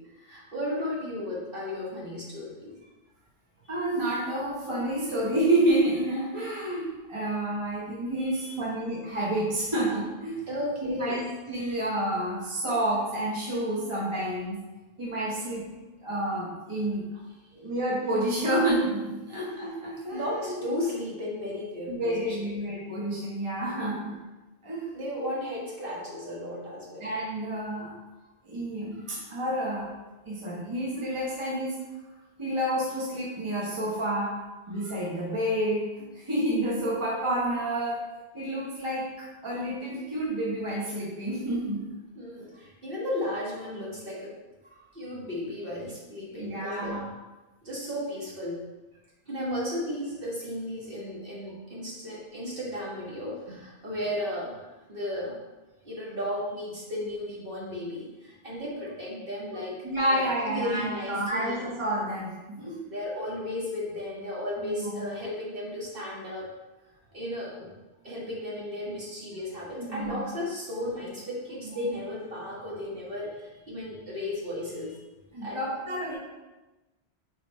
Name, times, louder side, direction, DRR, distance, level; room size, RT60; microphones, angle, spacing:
voice 1, 0.0-2.8 3.6-3.7 8.3-8.6 10.4-11.2 20.1-22.4 24.9-27.1 42.2-44.3 44.9-47.0 47.6-48.6 49.3-55.4 55.8-59.8 60.1-61.7 62.9-66.5 67.1-67.7 68.0-75.0 75.4-75.6, left 1 dB, 60° right, -6 dB, 1.9 m, -34 dB
voice 2, 3.7-10.4 10.8-14.6 15.0-15.6 16.0-17.1 17.5-20.5 21.9-24.2 24.6-24.9 27.0-27.9 28.4-29.9 30.2-31.7 32.4-34.3 34.7-38.0 38.3-41.8 46.4-47.0 59.8-62.8 64.6-65.1 69.7-70.2 71.6-71.8 75.3-76.1, right 1 dB, 30° right, -5 dB, 1.3 m, -29 dB
5.6 x 4.4 x 4.2 m, 1.1 s
omnidirectional pair, 1.1 m